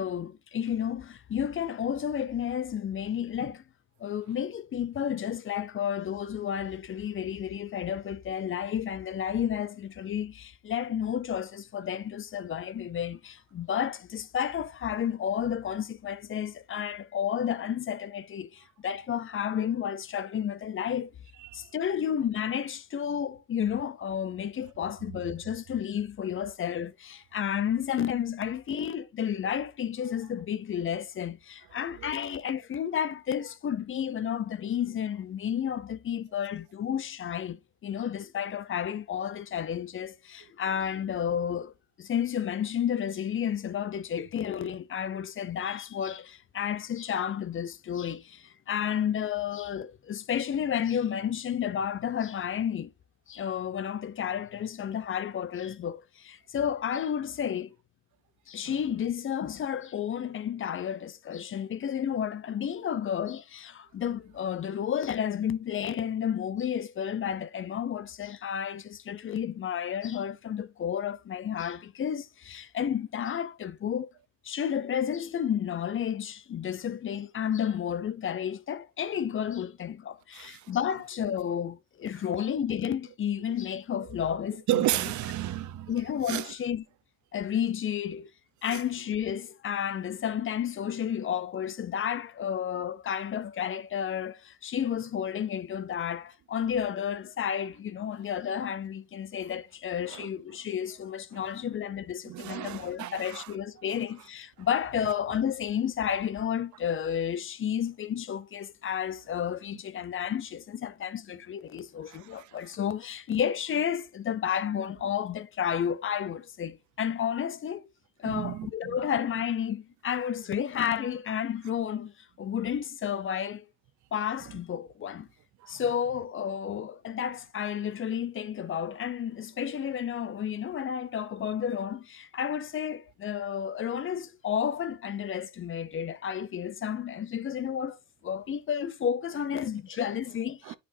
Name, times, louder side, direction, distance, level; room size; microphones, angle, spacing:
voice 1, 0.0-3.6 4.0-21.1 21.5-41.7 42.0-52.9 53.3-57.8 58.5-74.1 74.4-84.8 85.9-86.8 87.3-88.3 88.6-117.9 118.2-122.1 122.4-123.6 124.1-125.3 125.7-138.0 138.2-140.8, left 9 dB, 45° left, 0.5 m, -31 dB
voice 2, 80.3-80.7 84.0-84.1 84.7-85.9 86.3-86.5 88.7-88.8 100.1-100.3 101.3-101.4 102.3-103.5 112.1-112.7 118.2-119.0 125.6-125.8 140.6-140.8, right 14 dB, 70° right, 0.7 m, -33 dB
9.9 x 4.2 x 2.6 m
cardioid pair, 90°, 30 cm